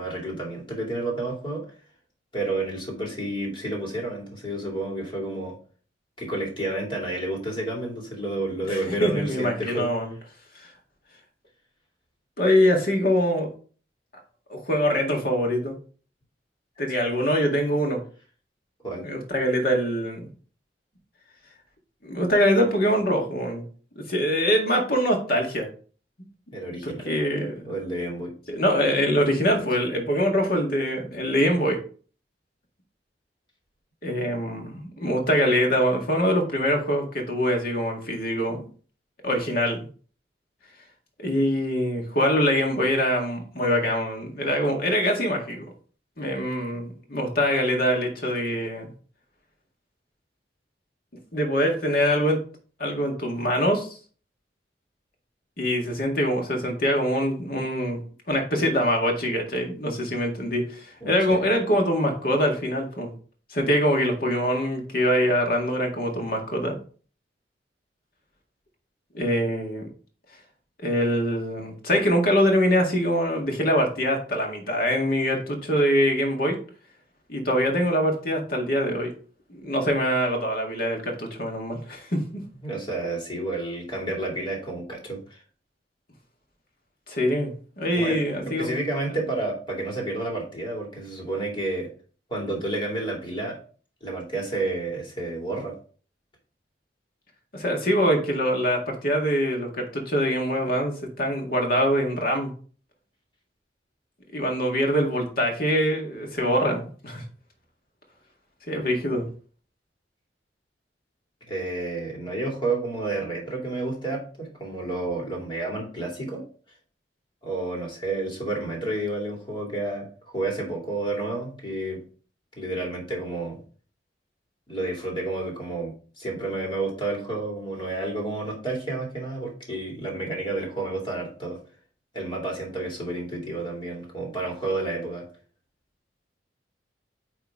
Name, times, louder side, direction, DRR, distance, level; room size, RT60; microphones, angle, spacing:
voice 1, 0.0-1.6 2.3-5.6 6.2-9.9 18.8-19.1 26.5-27.1 27.6-28.3 61.0-61.4 82.6-85.4 87.9-88.2 88.6-91.9 92.3-93.6 94.0-95.8 111.5-116.4 117.4-122.0 122.6-123.6 124.7-131.6 132.1-135.2, right 2 dB, 30° left, -1 dB, 2.6 m, -30 dB
voice 2, 8.7-10.1 10.6-10.7 12.4-13.5 14.5-15.8 16.8-18.0 19.0-20.3 22.0-23.6 24.0-25.7 26.8-27.5 28.5-31.8 34.0-38.7 39.2-39.9 41.2-45.7 46.2-48.9 51.3-52.4 52.8-54.0 55.6-58.0 58.3-63.1 63.5-66.8 69.1-69.9 70.8-76.6 77.3-79.1 79.5-82.4 87.1-88.8 97.5-102.5 104.3-107.2 108.7-109.2, equal, 55° left, 2 dB, 1.9 m, -24 dB
9.5 x 3.6 x 3.6 m, 0.41 s
head